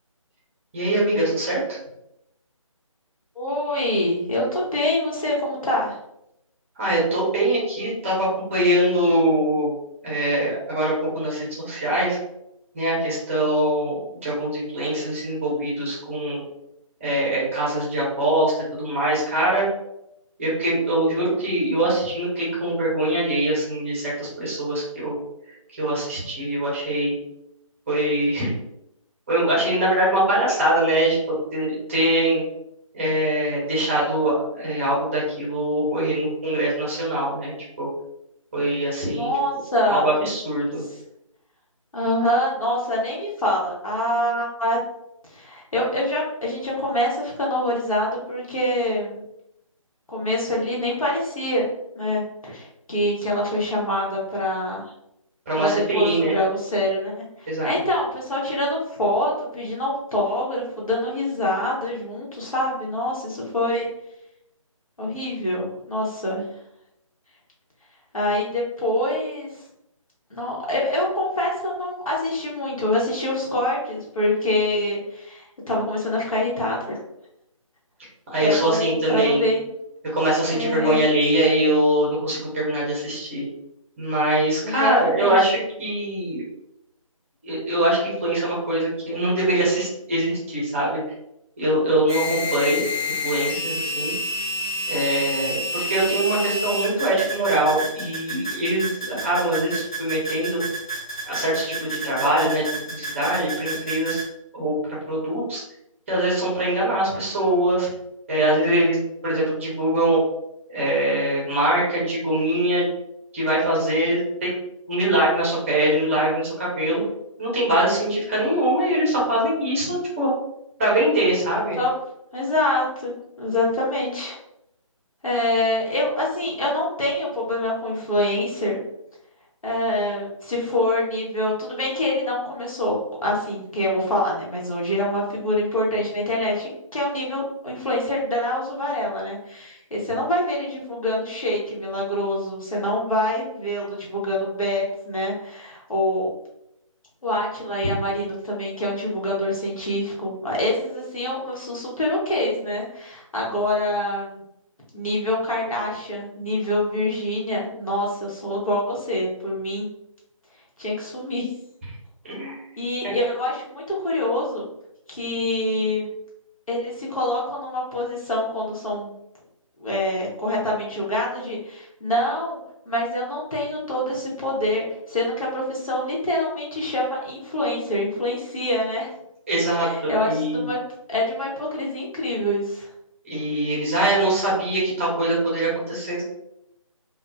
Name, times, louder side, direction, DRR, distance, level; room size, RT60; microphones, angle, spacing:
voice 1, 0.7-1.6 6.8-9.7 10.0-12.2 12.7-16.4 17.0-19.7 20.4-25.1 25.8-27.2 27.9-28.5 29.3-32.4 32.9-37.9 38.5-39.3 39.8-40.8 55.5-56.3 57.5-57.7 78.3-79.5 80.1-83.5 84.0-86.5 87.4-91.0 91.6-94.1 94.9-100.6 101.3-104.2 104.5-104.7 105.1-105.6 106.1-107.9 108.3-109.0 109.2-110.2 110.7-112.9 113.3-114.5 114.9-117.0 117.4-120.3 120.8-121.8 162.3-162.6 163.0-163.2 179.5-180.6 183.2-186.2, right 1 dB, 25° right, -6 dB, 0.7 m, -23 dB
voice 2, 3.4-6.0 39.1-40.1 41.9-44.8 45.3-49.2 50.1-51.7 51.9-54.8 55.6-63.9 65.0-66.4 68.1-69.5 70.3-77.0 78.4-79.6 80.5-81.0 84.6-85.4 121.8-121.9 122.3-124.4 125.2-128.8 129.6-146.3 147.2-154.4 154.9-159.9 160.8-161.5 162.8-164.7 165.1-166.1 166.7-169.1 169.8-172.6 172.8-179.1 179.8-180.8 181.1-182.9, left 1 dB, 80° left, -4 dB, 1.0 m, -25 dB
sound 1, 92.1-104.2, left 1 dB, 10° left, 0.5 m, -29 dB
2.2 x 2.2 x 2.6 m, 0.82 s
figure-of-eight pair, 155°, 18 cm